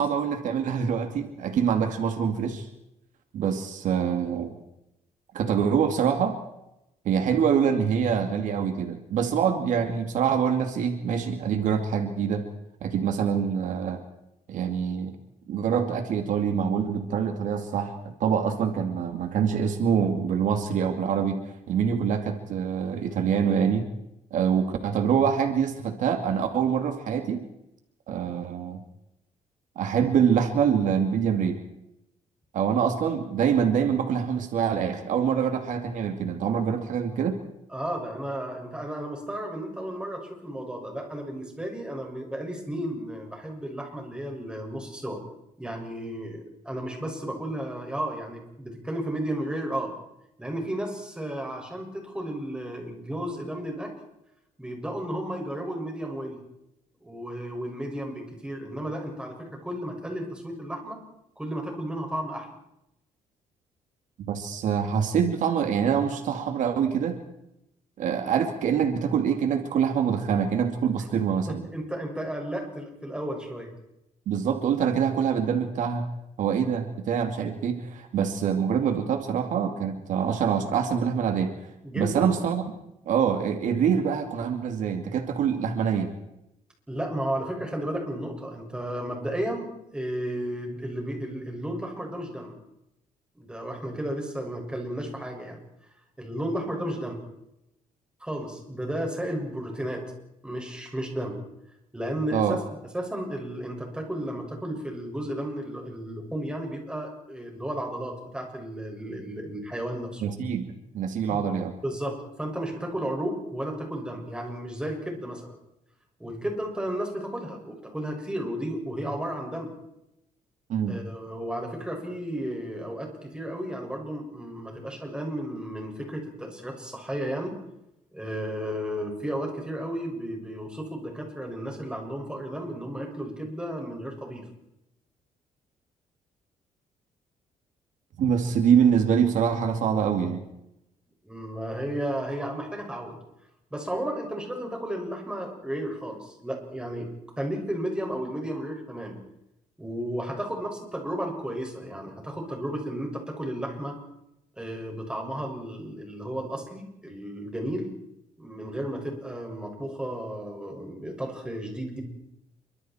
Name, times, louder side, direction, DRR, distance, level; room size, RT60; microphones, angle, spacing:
voice 1, 0.0-2.7 3.3-4.6 5.3-6.4 7.0-12.4 12.8-14.0 14.5-15.2 15.5-21.4 21.7-23.9 24.3-27.4 28.1-28.8 29.8-31.6 32.5-37.4 64.3-67.2 68.0-71.7 74.3-76.1 76.4-81.5 82.0-82.7 83.1-86.1 102.3-102.6 110.2-111.7 120.7-121.0 138.2-140.4, right 7 dB, 70° right, 5 dB, 2.7 m, -25 dB
voice 2, 37.7-45.2 45.6-49.9 50.4-53.9 54.6-56.4 57.0-61.0 61.4-62.5 71.0-71.1 71.5-73.7 81.8-82.2 86.9-92.5 93.3-95.6 96.2-97.2 98.2-100.1 100.4-101.4 101.9-110.2 111.3-111.4 111.8-115.5 116.2-119.7 120.9-127.6 128.1-134.4 141.2-143.2 143.7-147.1 147.4-149.2 149.8-153.9 154.6-157.9 158.4-162.0, right 1 dB, 5° right, 1 dB, 6.6 m, -33 dB
28.5 x 24.5 x 4.6 m, 0.86 s
cardioid pair, 130°, 14 cm